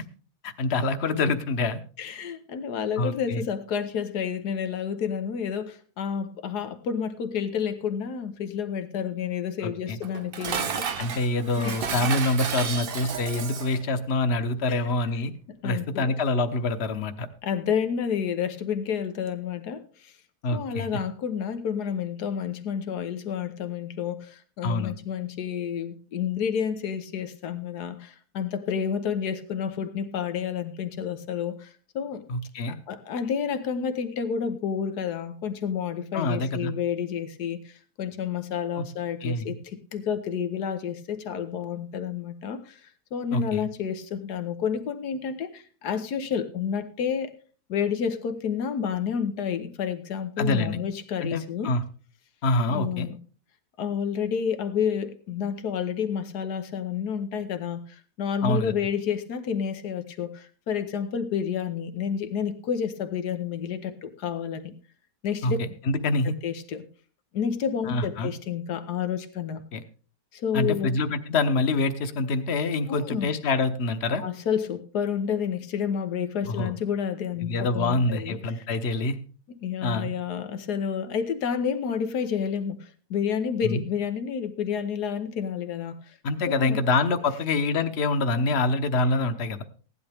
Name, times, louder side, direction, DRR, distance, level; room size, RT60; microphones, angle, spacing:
voice 1, 0.4-1.8 3.0-3.4 9.6-10.0 11.0-15.3 15.6-17.3 20.4-20.9 24.6-24.9 32.3-32.7 36.1-36.7 38.8-38.9 39.2-39.5 43.3-43.7 50.4-50.8 51.2-51.8 52.4-53.1 58.4-58.7 65.4-66.4 67.9-68.3 69.7-69.8 70.5-74.2 76.5-76.7 77.4-79.2 79.8-80.1 83.6-83.8 86.2-89.6, left 2 dB, 45° left, 9 dB, 1.1 m, -26 dB
voice 2, 2.0-10.9 11.6-11.8 14.7-14.8 15.5-16.1 17.4-20.1 20.5-32.2 32.7-47.3 47.7-51.7 52.7-53.2 53.8-64.7 65.2-65.6 66.4-66.8 67.3-69.6 70.3-71.0 72.9-73.3 74.2-78.6 79.5-86.2 86.5-86.8, left 7 dB, 90° left, 10 dB, 1.6 m, -30 dB
Dishes pots and pans, 10.0-13.8, right 7 dB, 50° right, 0.7 m, -32 dB
16.0 x 11.0 x 3.5 m, 0.40 s
omnidirectional pair, 1.7 m